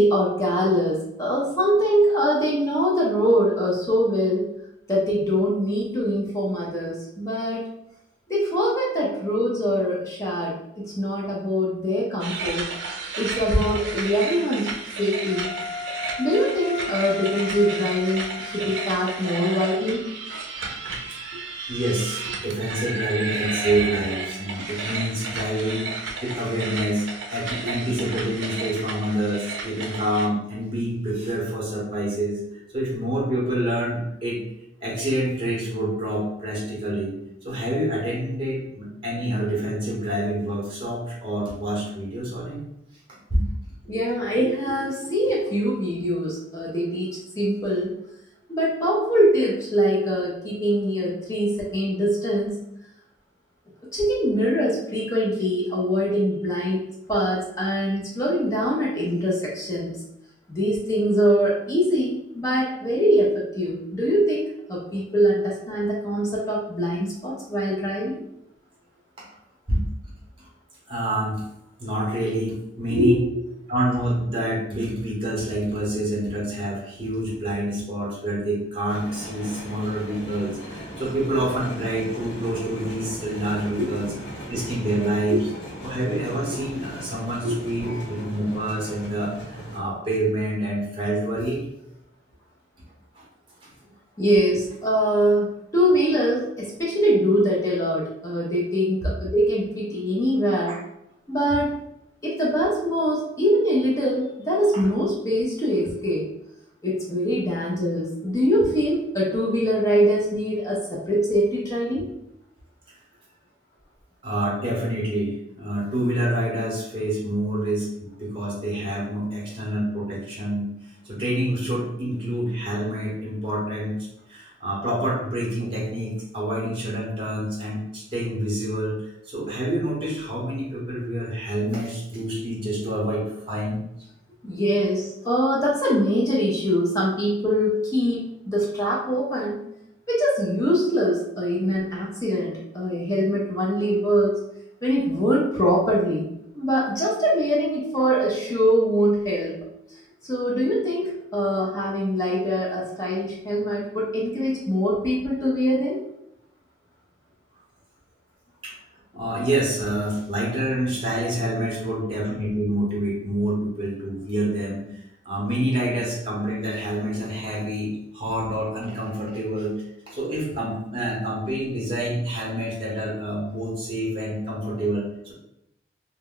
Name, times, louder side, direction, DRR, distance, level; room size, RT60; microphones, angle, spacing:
voice 1, 0.0-4.5 4.9-7.6 8.3-12.6 13.2-14.7 15.0-15.5 16.2-20.0 43.9-47.9 48.5-52.6 53.9-56.8 57.1-60.0 60.5-68.2 72.9-73.2 85.3-85.4 87.4-87.6 87.9-88.0 94.2-100.7 101.3-101.8 102.2-106.2 106.8-112.1 134.4-139.6 140.1-144.4 144.8-146.3 146.5-149.5 149.9-156.0, equal, 15° left, -5 dB, 0.4 m, -23 dB
sound 1, 12.2-30.3, right 4 dB, 85° right, 0.4 m, -32 dB
Wind instrument woodwind instrument, 15.3-19.0, left 4 dB, 45° left, 1.1 m, -35 dB
voice 2, 21.7-25.9 26.2-27.0 27.3-32.4 32.7-34.4 34.8-37.1 37.4-42.6 43.1-43.4 69.2-69.3 69.7-69.8 70.9-71.4 71.8-73.2 73.7-84.1 84.5-85.4 85.8-91.6 93.1-93.2 99.0-99.1 100.7-100.8 104.7-104.8 114.2-120.7 121.0-123.9 124.3-133.8 158.6-158.7 159.1-165.0 165.2-175.3, right 1 dB, 30° right, -4 dB, 0.8 m, -27 dB
sound 2, 78.9-89.8, equal, 75° left, 0.8 m, -38 dB
2.2 x 2.1 x 3.6 m, 0.81 s
head